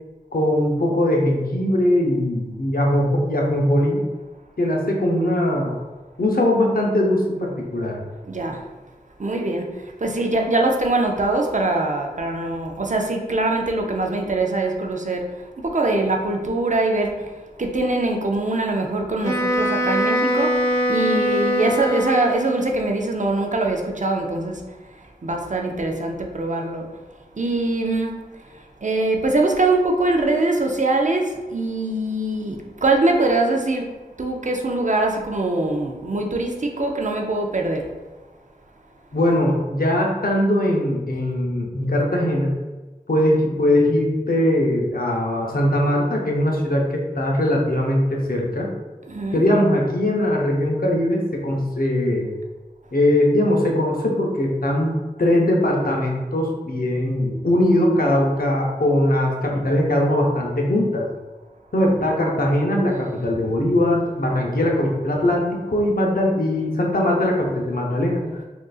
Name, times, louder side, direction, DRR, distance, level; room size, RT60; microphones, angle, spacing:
voice 1, 0.3-4.0 4.6-5.8 6.2-8.0 39.1-42.5 43.1-48.7 49.3-52.3 52.9-61.0 61.7-68.2, left 1 dB, 65° left, -1 dB, 0.6 m, -20 dB
voice 2, 8.2-8.7 9.2-24.6 24.9-27.0 27.4-28.2 28.5-33.9 34.2-37.9 49.0-49.5, right 2 dB, 50° right, 2 dB, 0.4 m, -23 dB
Wind instrument woodwind instrument, 19.2-22.8, equal, 20° left, 1.1 m, -22 dB
3.7 x 2.5 x 2.3 m, 1.2 s
wide cardioid pair, 40°, 16 cm